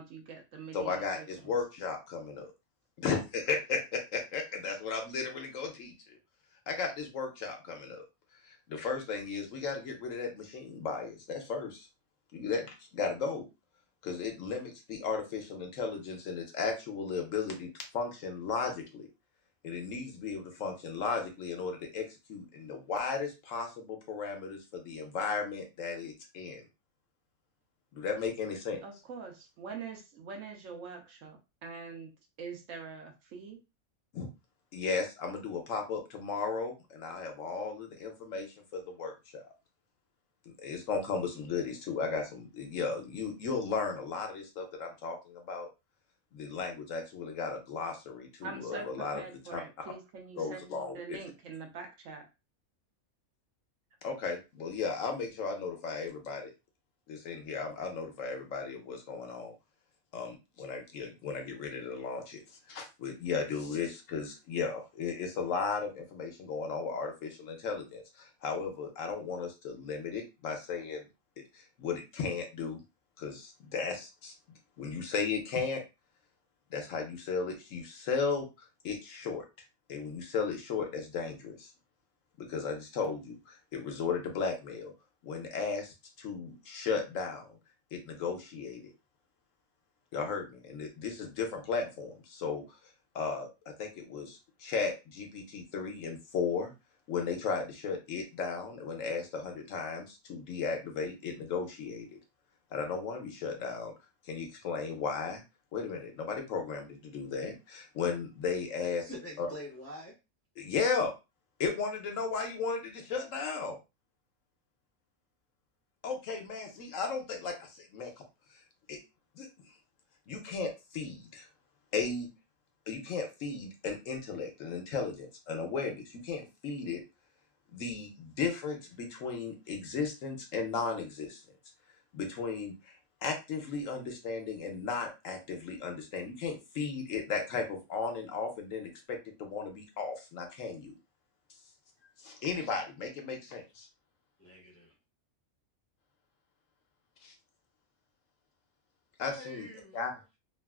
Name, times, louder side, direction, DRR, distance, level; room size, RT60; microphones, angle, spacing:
voice 1, 0.0-1.5 28.8-32.1 32.4-33.6 48.4-52.3, right 5 dB, 70° right, 3 dB, 1.0 m, -44 dB
voice 2, 0.7-2.5 3.0-6.2 6.7-8.0 8.4-11.9 12.3-13.5 14.0-19.1 19.6-26.6 27.9-28.8 34.1-34.3 34.7-39.4 40.6-45.7 46.3-49.2 49.5-49.6 50.4-51.2 54.0-56.5 57.1-59.5 60.1-62.4 62.7-71.1 71.4-72.8 73.2-74.3 74.8-75.8 76.7-79.4 79.9-81.7 82.4-84.9 85.2-87.5 87.9-88.9 90.1-92.6 93.1-93.5 93.8-96.7 97.1-102.2 102.7-103.9 104.2-105.4 105.7-109.0 109.4-109.5 110.6-111.1 111.6-113.8 116.0-118.2 118.9-119.0 119.3-119.5 120.3-121.5 121.9-122.3 122.9-127.0 127.7-131.4 132.1-133.0 133.2-140.9 142.2-143.9 147.2-147.3 149.2-149.7 149.9-150.1, left 5 dB, 70° left, 3 dB, 1.0 m, -35 dB
voice 3, 109.0-110.1 144.4-144.9 149.4-150.0, equal, 15° left, -3 dB, 0.5 m, -45 dB
3.0 x 2.4 x 2.3 m, 0.26 s
omnidirectional pair, 1.5 m